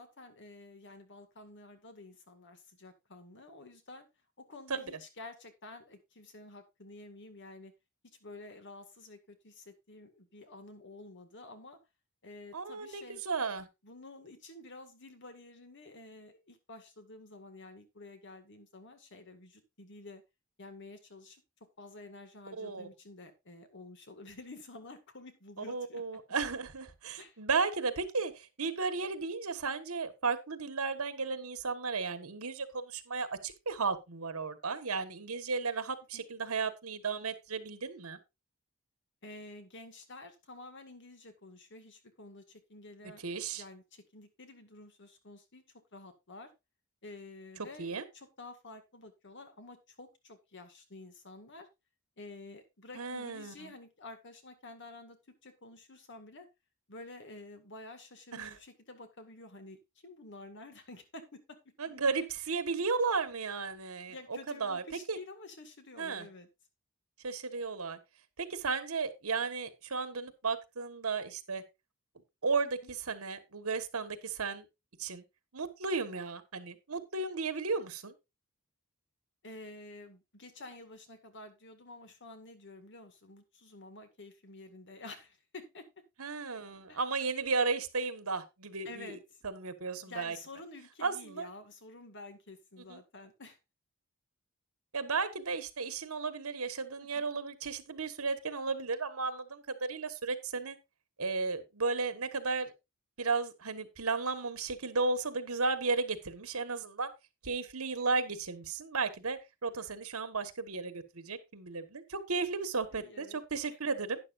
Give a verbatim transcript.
Zaten, eee, yani, Balkanlarda da insanlar sıcakkanlı. O yüzden o konuda Tabii. hiç gerçekten, eee, kimsenin hakkını yemeyeyim, yani, hiç böyle rahatsız ve kötü hissettiğim bir anım olmadı ama, eee, A! tabii Ne şey, güzel. bunun için biraz dil bariyerini, eee, ilk başladığım zaman, yani, ilk buraya geldiğim zaman şeyle, vücut diliyle yenmeye çalışıp çok fazla enerji harcadığım O! için de, eee, olmuş olabilir. İnsanlar komik buluyordu yani. O! Belki de. Peki, dil bariyeri deyince sence farklı dillerden gelen insanlara, yani, İngilizce konuşmaya açık bir halk mı var orada? Yani, İngilizceyle rahat bir şekilde hayatını idame ettirebildin mi? Eee, gençler tamamen İngilizce konuşuyor. Hiçbir konuda çekingeler Müthiş. yani çekindikleri bir durum söz konusu değil. Çok rahatlar, eee, Çok ve iyi. çok daha farklı bakıyorlar ama çok çok yaşlı insanlar, eee, bırak İngilizceyi, He. hani, arkadaşınla kendi aranda Türkçe konuşursan bile böyle, eee, bayağı şaşırmış bir şekilde bakabiliyor. Hani, "Kim bunlar, nereden geldiler?" Ha, bilmiyorum. garipseyebiliyorlar mı yani? Ya, O kötü bir kadar. bakış değil Peki ama şaşırıyorlar, Hıı. evet. Şaşırıyorlar. Peki sence, yani, şu an dönüp baktığında, işte, oradaki sene, Bulgaristan'daki sen için "Mutluyum ya, hani, mutluyum." diyebiliyor musun? Eee, geçen yılbaşına kadar diyordum ama şu an ne diyorum biliyor musun? Mutsuzum ama keyfim yerinde yani. Hıı, ama yeni bir arayıştayım da gibi bir Evet. tanım yapıyorsun Yani belki de. sorun ülke değil Aslında ya, sorun ben kesin Hı hı. zaten. Ya, belki de, işte, işin olabilir, yaşadığın yer olabilir, çeşitli bir sürü etken olabilir ama anladığım kadarıyla süreç senin, eee, böyle, ne kadar biraz, hani, planlanmamış şekilde olsa da güzel bir yere getirmiş. En azından keyifli yıllar geçirmişsin. Belki de rota seni şu an başka bir yere götürecek, kim bilebilir. Çok keyifli bir sohbetti. Evet. Çok teşekkür ederim.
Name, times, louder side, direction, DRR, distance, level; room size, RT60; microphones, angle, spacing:
voice 1, 0.0-4.1 4.4-7.7 8.0-11.8 12.2-13.3 13.8-20.2 20.6-21.4 21.8-26.2 27.2-27.4 36.1-36.3 39.2-45.6 45.9-46.5 47.0-51.7 52.2-56.5 56.9-62.0 64.1-66.5 72.8-72.9 79.4-85.9 86.9-87.0 88.8-89.2 90.1-93.6 97.0-97.3 112.9-113.4, left 2 dB, 55° left, 8 dB, 1.9 m, -50 dB
voice 2, 12.5-13.7 22.6-22.9 25.7-38.2 43.2-43.6 47.8-48.0 52.9-53.7 58.3-58.6 61.8-64.8 65.1-65.2 66.0-66.3 67.2-68.0 68.4-71.6 72.4-74.6 75.0-75.2 75.5-78.1 86.2-89.2 89.4-90.4 91.0-91.5 92.9-93.0 94.9-100.8 101.2-102.7 103.2-107.1 107.4-114.2, right 4 dB, 80° right, 12 dB, 1.4 m, -34 dB
12.0 x 9.7 x 2.5 m, 0.23 s
head